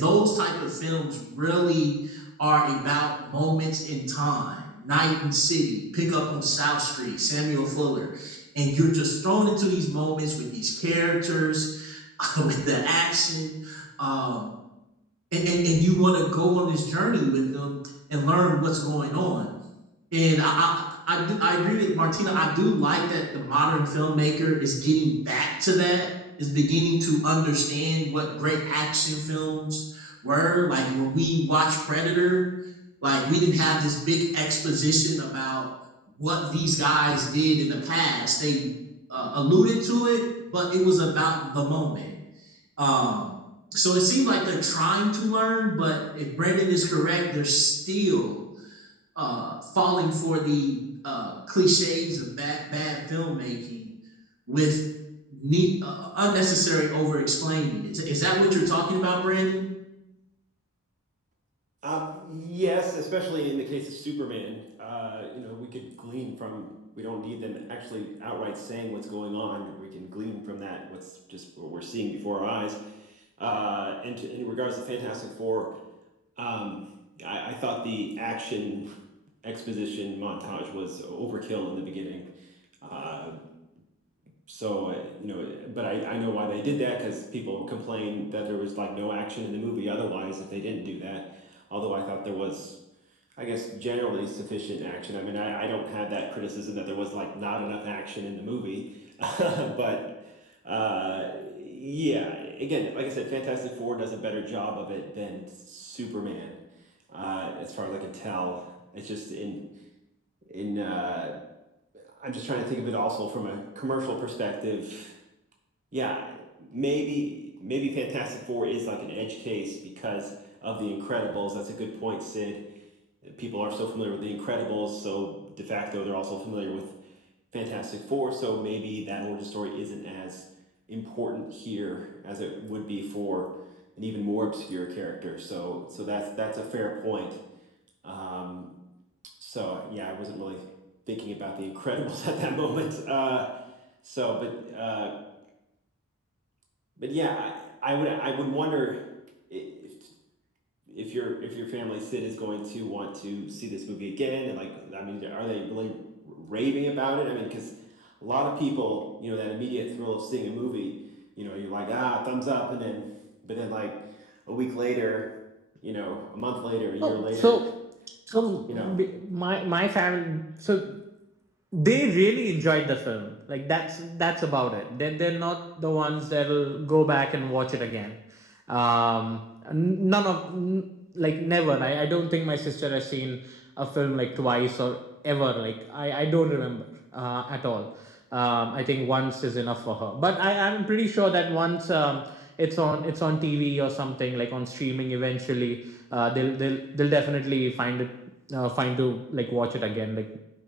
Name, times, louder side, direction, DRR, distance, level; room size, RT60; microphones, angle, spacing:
voice 1, 0.0-14.5 15.3-17.8 18.1-19.5 20.1-20.7 21.1-26.1 26.4-32.4 33.0-35.7 36.2-38.8 39.1-40.2 40.5-42.1 42.8-43.3 43.7-48.4 48.7-48.8 49.2-50.8 51.0-53.9 54.5-54.8 55.3-59.7, right 1 dB, 80° right, -2 dB, 2.5 m, -24 dB
voice 2, 61.8-66.7 67.0-71.0 71.3-73.1 73.4-75.7 76.4-76.8 77.2-79.0 79.4-82.2 82.8-83.4 84.5-92.7 93.4-100.4 100.6-106.6 107.1-109.6 110.5-111.4 111.9-115.1 115.9-120.3 120.6-122.6 123.2-126.8 127.5-130.4 130.9-133.5 134.0-137.4 138.0-138.7 139.4-140.6 141.1-143.5 144.0-145.1 147.0-149.0 149.5-149.9 150.9-156.0 156.2-157.7 158.0-160.9 161.4-163.1 163.4-163.9 164.2-165.3 165.8-167.6 168.7-169.0, right 1 dB, 35° right, 1 dB, 0.9 m, -31 dB
voice 3, 167.0-167.6 168.3-171.0 171.7-179.4 179.6-180.8 181.1-185.0 185.2-186.8 187.1-198.1 198.5-200.4, right 1 dB, 15° right, 5 dB, 0.4 m, -26 dB
9.2 x 5.8 x 5.4 m, 0.92 s
head